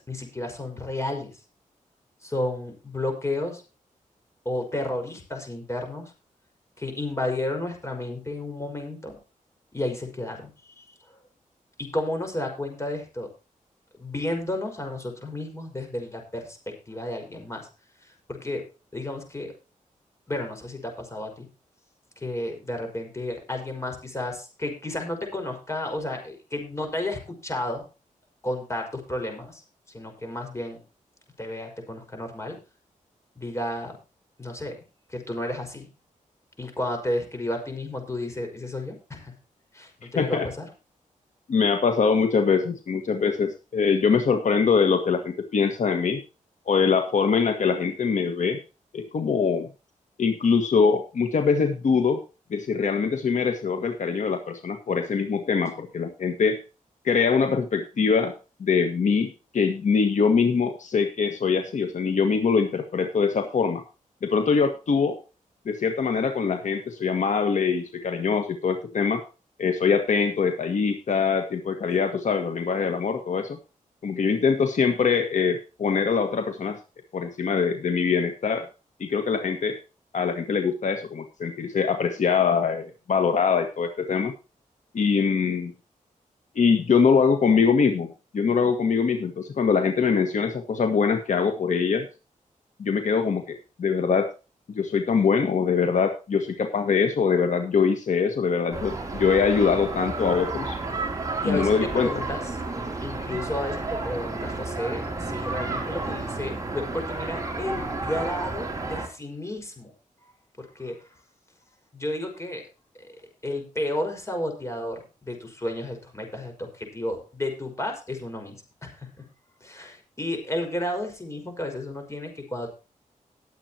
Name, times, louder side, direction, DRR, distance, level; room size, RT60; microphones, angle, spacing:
voice 1, 0.0-1.3 2.2-3.6 4.5-6.1 6.8-9.1 9.7-10.5 10.8-10.9 11.8-13.3 14.0-17.7 18.0-18.7 18.9-19.5 20.3-21.5 22.2-27.9 28.4-29.6 29.9-30.8 31.4-32.6 33.4-34.0 34.4-34.8 35.1-35.9 36.6-39.3 39.7-40.7 101.4-102.4 103.0-109.9 110.6-111.1 111.9-112.6 113.0-119.2 119.6-122.7, left 1 dB, 20° left, 3 dB, 5.3 m, -32 dB
voice 2, 40.1-40.5 41.5-46.2 46.7-48.6 48.9-49.7 50.2-52.2 52.5-56.6 57.0-58.3 58.6-63.8 64.2-65.2 65.6-69.2 69.6-73.6 74.0-76.8 77.1-78.7 79.0-79.8 80.1-84.3 84.9-85.7 86.5-92.1 92.8-94.3 94.7-100.8 101.4-102.1, left 5 dB, 65° left, 6 dB, 1.6 m, -23 dB
sound 1, 98.7-109.1, right 3 dB, 25° right, 3.4 m, -32 dB
20.0 x 8.2 x 2.9 m, 0.31 s
wide cardioid pair, 105°, 14 cm